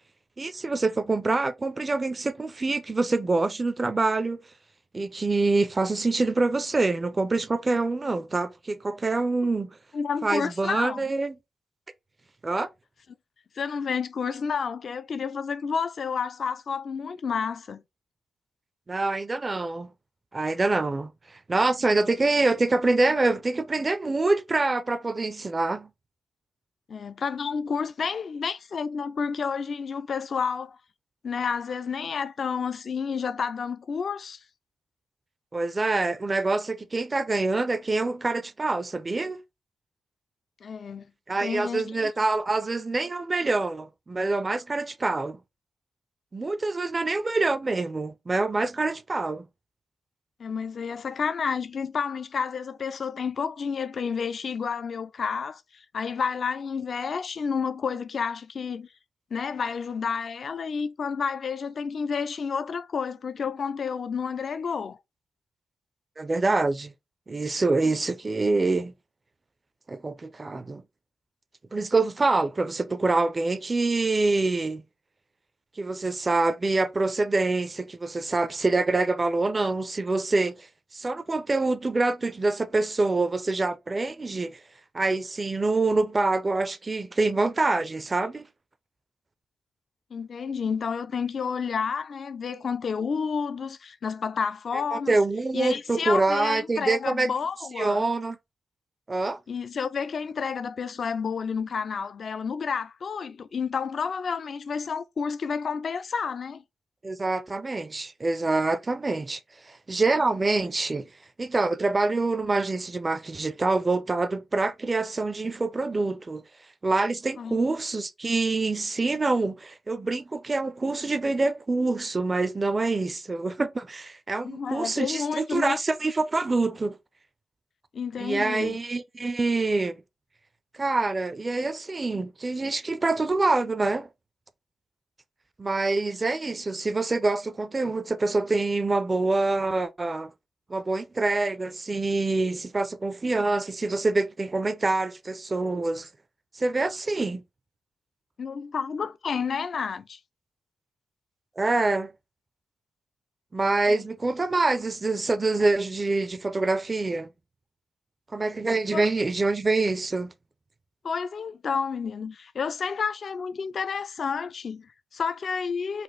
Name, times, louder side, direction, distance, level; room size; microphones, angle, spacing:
voice 1, 0.4-4.4 4.9-9.7 10.2-11.3 12.4-12.7 18.9-19.9 20.3-21.1 21.5-25.9 35.5-39.4 41.3-45.4 46.3-49.5 66.2-66.9 67.3-68.9 69.9-70.8 71.7-74.8 75.8-80.7 80.9-84.6 84.9-88.5 94.9-97.3 97.8-98.4 99.1-99.4 107.0-109.4 109.7-111.1 111.4-116.4 116.8-127.0 128.2-130.0 130.8-134.1 135.6-140.3 140.7-146.1 146.5-147.4 151.6-152.1 153.5-157.3 158.3-160.3, right 3 dB, 30° right, 0.4 m, -26 dB
voice 2, 9.9-11.0 13.6-17.8 26.9-30.8 31.2-34.4 40.6-41.0 41.4-42.1 50.4-58.9 59.3-65.0 90.1-95.2 95.5-98.1 99.5-106.6 117.4-117.6 124.4-125.8 127.9-128.8 148.4-150.2 153.9-154.0 158.9-159.0 161.0-166.0, left 6 dB, 55° left, 0.3 m, -30 dB
4.0 x 2.4 x 3.2 m
wide cardioid pair, 115°, 0 cm